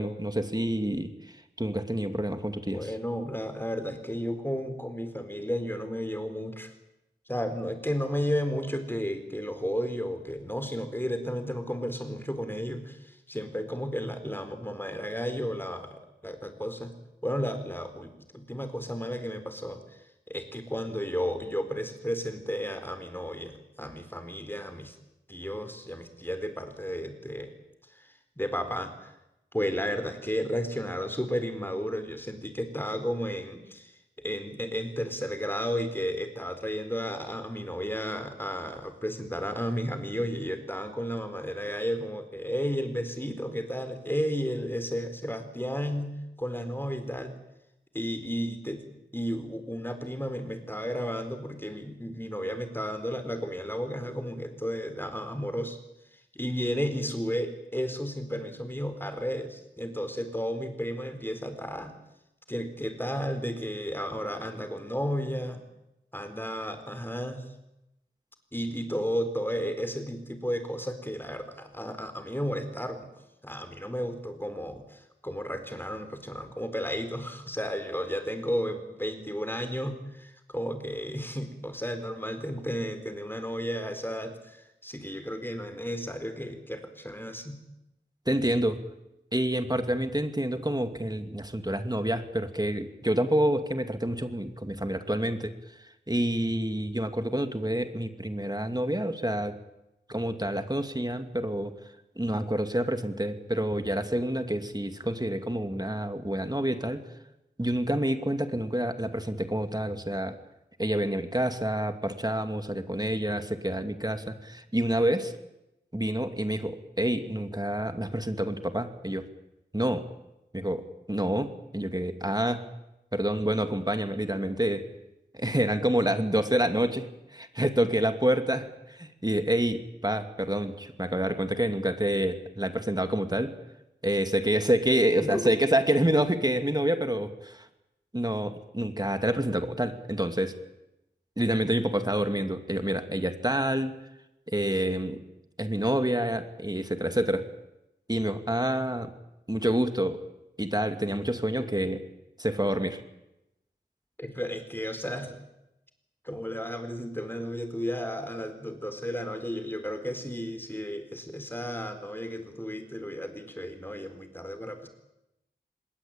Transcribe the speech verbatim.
No sé si tú nunca has tenido problemas con tus tías. Bueno, la, la verdad es que yo con, con mi familia yo no me llevo mucho. O sea, no es que no me lleve mucho que, que los odio o que no, sino que directamente no converso mucho con ellos. Siempre es como que la, la mamá era gallo, la, la, la cosa. Bueno, la, la última cosa mala que me pasó es que cuando yo, yo pres- presenté a, a mi novia, a mi familia, a mis tíos y a mis tías de parte de, de, de papá, pues la verdad es que reaccionaron súper inmaduros. Yo sentí que estaba como en, en, en tercer grado y que estaba trayendo a, a mi novia a presentar a, a mis amigos y ellos estaban con la mamadera gallo como que, hey, el besito, ¿qué tal? Hey, el, ese Sebastián con la novia y tal. Y, y, te- y u- una prima me, me estaba grabando porque mi, mi novia me estaba dando la, la comida en la boca, era como un gesto de, de a- amoroso. Y viene y sube eso sin permiso mío a redes. Entonces todos mis primos empiezan a, ¿qué, qué tal? De que ahora anda con novia, anda, ajá, y, y todo, todo e- ese ti- tipo de cosas que la verdad a, a- a mí me molestaron. A mí no me gustó cómo, cómo reaccionaron, reaccionaron como peladitos. O sea, yo ya tengo veintiún años, como que, o sea, es normal ten- ten- tener una novia a esa edad. Así que yo creo que no es necesario que, que reaccionen así. Te entiendo. Y en parte también te entiendo como que el asunto de las novias, pero es que yo tampoco es que me trate mucho con mi, con mi familia actualmente. Y yo me acuerdo cuando tuve mi primera novia, o sea, como tal, las conocían, pero no me acuerdo si la presenté, pero ya la segunda, que sí consideré como una buena novia y tal, yo nunca me di cuenta que nunca la, la presenté como tal, o sea, ella venía a mi casa, parchábamos, salía con ella, se quedaba en mi casa, y una vez vino y me dijo, hey, ¿nunca me has presentado con tu papá? Y yo, no. Me dijo, no. Y yo que, ah, perdón, bueno, acompáñame. Literalmente eran como las doce de la noche. Le toqué la puerta y, hey, pa, perdón, ch- me acabo de dar cuenta que nunca te la he presentado como tal. Eh, sé que, sé que, o sea, sé que sabes que eres mi novia, que es mi novia, pero no, nunca te la he presentado como tal. Entonces, literalmente mi papá estaba durmiendo. Y yo, mira, ella es tal, eh, es mi novia, y etcétera, etcétera. Y me dijo, ah, mucho gusto, y tal. Tenía mucho sueño que se fue a dormir. Es que, es que, o sea, ¿cómo le vas a presentar una novia tuya a, a las do- doce de la noche? Yo, yo creo que si, si es- esa novia que tú tuviste le hubieras dicho, hey, no, y es muy tarde para presentar.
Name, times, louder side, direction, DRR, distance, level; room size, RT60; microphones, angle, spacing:
voice 1, 0.0-2.9 88.3-88.8 89.3-95.5 95.8-99.6 100.1-101.7 102.2-107.0 107.6-110.3 110.8-115.3 115.9-119.3 119.7-120.1 120.5-122.6 123.1-124.8 125.3-133.5 134.0-137.7 138.1-140.5 141.4-143.9 144.5-145.2 145.6-147.5 148.1-149.1 149.5-150.2 150.6-152.0 152.4-153.0, right 1 dB, 20° right, 7 dB, 2.5 m, -28 dB
voice 2, 2.7-6.7 7.3-17.0 17.2-25.0 25.3-27.5 27.9-29.1 29.5-34.0 34.2-47.4 47.9-55.8 56.3-62.0 62.5-65.6 66.1-67.4 68.5-73.1 73.4-87.6 135.2-135.4 154.2-155.4 156.2-164.9, equal, 10° left, 8 dB, 4.2 m, -33 dB
26.0 x 21.5 x 8.9 m, 0.89 s
wide cardioid pair, 45°, 19 cm